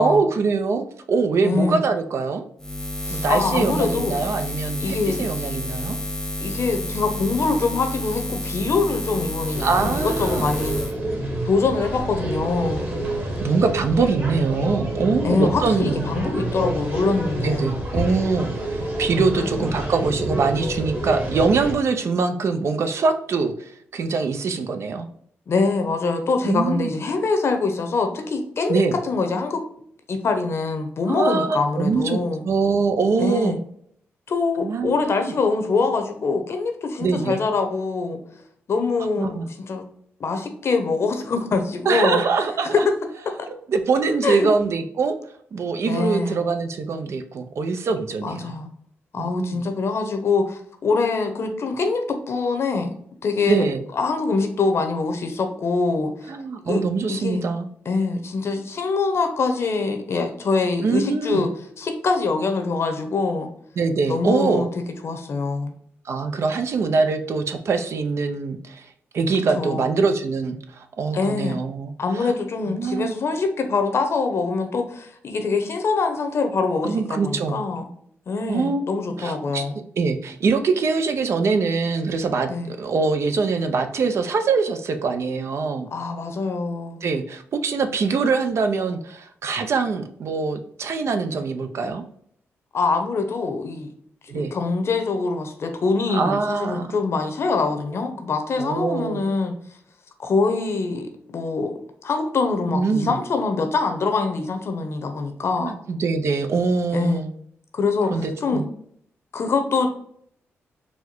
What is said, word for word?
어 그래요? 어 왜 뭐가 네. 다를까요? 아 날씨의 영향이 아무래도 있나요? 아니면 이게 햇빛의 영향이 있나요? 이게 제가 공부를 좀 하기도 했고 비료를 좀 이번에 아. 이것저것 많이 도전을 해 봤거든요. 뭔가 방법이 있네요. 어 네, 확실히 이게 방법이 있더라고요. 몰랐는데. 네네. 어 비료도 조금 바꿔보시고 많이 주니까 영양분을 준 만큼 뭔가 수확도 굉장히 있으신 거네요. 네 맞아요. 또 제가 근데 이제 음. 해외에 살고 있어서 특히 깻잎 네. 같은 거 이제 한국 이파리는 못 먹으니까 아 너무 아무래도. 좋죠. 어. 네. 또 아. 올해 날씨가 너무 좋아 가지고 깻잎도 진짜 잘 네네. 자라고 너무 진짜 맛있게 먹어서 가지고 네 보는 즐거움도 있고 뭐 입으로 네. 들어가는 즐거움도 있고 어 일석이조네요. 맞아요. 아우 진짜 그래 가지고 올해 그래 좀 깻잎 덕분에 되게 네. 한국 음식도 많이 먹을 수 있었고 어 이 너무 이게 좋습니다. 예 진짜 식문화까지 예 저의 음. 의식주 식까지 영향을 줘 가지고 네네. 너무 어. 되게 좋았어요. 아 그런 한식 문화를 또 접할 수 있는 계기가 또 그쵸. 만들어 주는 어 예. 거네요. 아무래도 좀 집에서 아. 손쉽게 바로 따서 먹으면 또 이게 되게 신선한 상태로 바로 먹을 수 어 있다 그렇죠. 보니까 예 어 너무 좋더라고요. 혹시 예 이렇게 키우시기 전에는 그래서 마 네. 어 예전에는 마트에서 사들으셨을 거 아니에요. 아 맞아요. 네. 혹시나 비교를 한다면 가장 뭐 차이 나는 점이 뭘까요? 아 아무래도 이 좀 네. 경제적으로 봤을 때 돈이 사실은 아. 좀 많이 차이가 나거든요. 그 마트에서 사 어. 먹으면은 거의 뭐 한국 돈으로 막 음. 이삼천 원 몇 장 안 들어가 있는데 이삼천 원이다 보니까 네네. 예. 어. 그래서 그런데 좀 좀 그것도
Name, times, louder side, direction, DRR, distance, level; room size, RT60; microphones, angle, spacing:
voice 1, 0.0-2.4 3.1-6.0 9.6-10.5 13.4-16.1 17.4-25.1 26.4-26.9 28.7-29.0 31.1-33.6 34.6-35.3 37.0-37.4 39.2-39.5 41.9-42.9 43.7-45.2 45.5-48.6 49.2-49.6 53.5-53.8 56.3-57.7 60.8-61.5 63.8-64.7 66.0-68.9 69.1-72.3 72.7-73.1 76.8-77.6 78.5-78.9 79.2-79.6 80.0-85.9 87.0-92.0 94.3-94.5 96.1-96.9 98.6-99.2 102.7-103.2 105.6-107.3 108.1-108.6, right 4 dB, 60° right, 7 dB, 0.5 m, -23 dB
voice 2, 1.4-1.8 3.1-4.2 4.8-5.2 6.4-10.8 11.4-12.9 15.2-17.7 19.3-19.7 25.5-29.6 30.1-32.4 33.2-33.6 34.3-38.2 38.7-39.8 40.2-42.2 42.7-42.8 44.2-44.5 45.9-46.4 48.2-48.7 49.1-52.9 53.2-53.7 53.9-56.1 56.6-56.8 57.1-57.5 57.9-61.5 61.8-63.5 64.1-64.7 65.0-65.7 69.6-69.9 71.1-71.6 72.0-77.9 78.3-79.8 82.5-82.7 85.9-87.0 92.7-93.9 94.3-99.5 100.2-101.7 102.0-105.7 106.9-107.2 107.7-108.6 109.3-109.9, left 4 dB, 60° left, 6 dB, 0.8 m, -24 dB
Buzz, 2.6-10.9, left 1 dB, 10° left, 0.7 m, -30 dB
sound 1, 9.5-21.7, right 1 dB, 40° right, 1.5 m, -28 dB
4.3 x 2.2 x 4.4 m, 0.65 s
cardioid pair, 80°, 5 cm